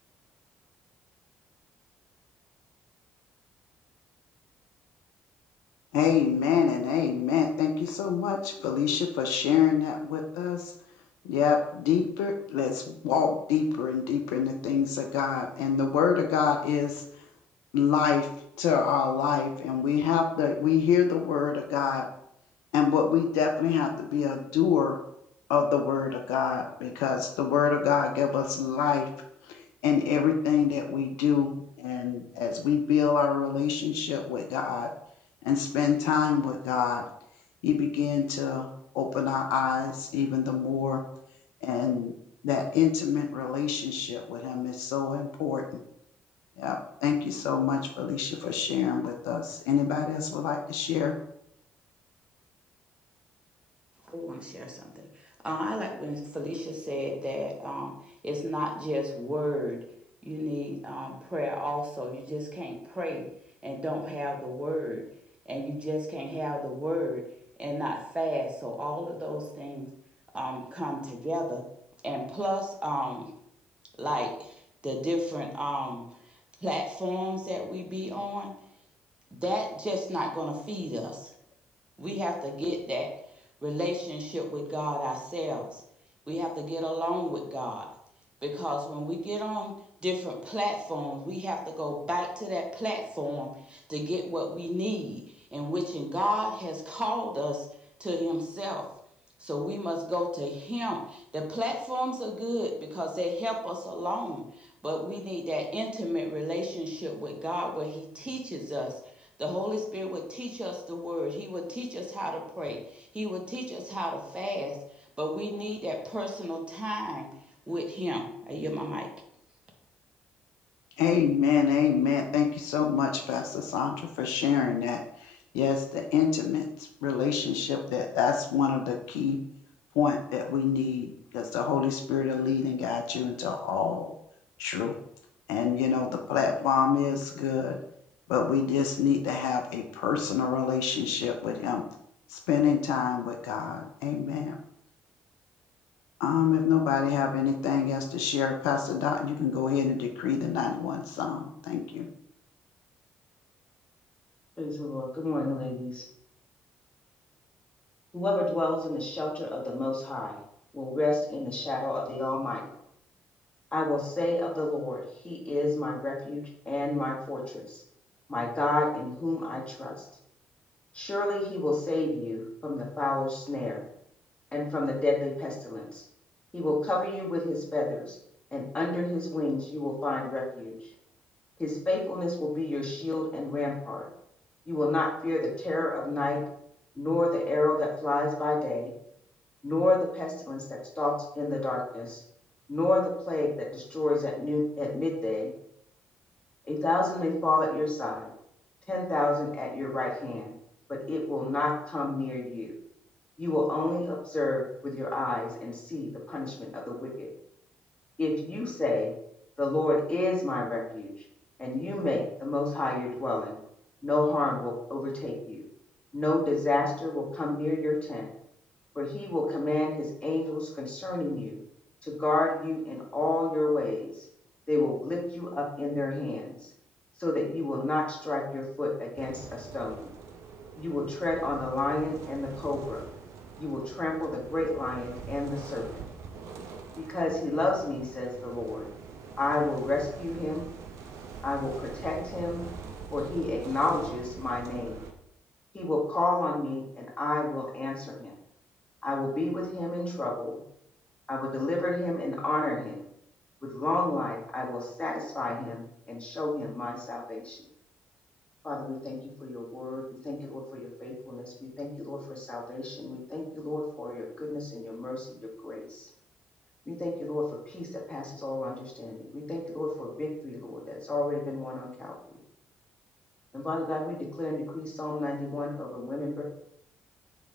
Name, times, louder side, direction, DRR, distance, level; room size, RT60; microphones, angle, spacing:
voice 1, 5.9-10.7 11.2-17.0 17.7-18.3 18.6-22.1 22.7-25.0 25.5-29.1 29.5-31.5 31.8-34.9 35.4-37.0 37.6-38.7 38.9-41.0 41.6-42.1 42.4-45.8 46.6-51.1 121.0-129.4 130.0-134.1 134.6-134.9 135.5-137.8 138.3-141.8 142.3-144.6 146.2-152.1, left 7 dB, 70° left, 4 dB, 0.4 m, -26 dB
voice 2, 54.1-59.8 60.2-63.3 63.6-65.0 65.4-67.3 67.6-69.9 70.3-71.6 72.0-73.3 74.0-78.5 79.3-81.3 82.0-83.1 83.6-85.8 86.3-87.9 88.4-89.8 90.0-97.7 98.0-98.9 99.4-117.3 117.7-119.1, equal, 20° right, 2 dB, 1.2 m, -33 dB
voice 3, 154.6-156.0 158.1-160.4 160.7-162.7 163.7-167.8 168.3-170.1 170.9-173.8 174.5-176.0 176.5-178.2 178.5-180.9 181.6-184.1 184.7-186.4 187.0-188.9 189.6-192.2 192.7-195.5 196.7-198.3 198.9-200.5 200.9-202.7 203.4-207.3 208.2-209.1 209.6-211.2 211.6-213.6 214.0-215.6 216.1-218.3 218.9-221.6 222.0-224.3 224.7-226.7 227.2-230.1 230.8-233.0 233.6-236.0 237.0-238.9 239.4-240.7 241.4-242.7 243.1-245.1 245.7-248.3 249.0-250.6 251.3-253.1 253.6-257.6 258.6-265.4 265.6-266.1 266.9-272.2 273.5-276.4, left 2 dB, 20° left, -3 dB, 1.9 m, -30 dB
sound 1, 229.2-245.1, right 5 dB, 60° right, 0.5 m, -44 dB
4.9 x 3.1 x 3.5 m, 0.74 s
figure-of-eight pair, 40°, 6 cm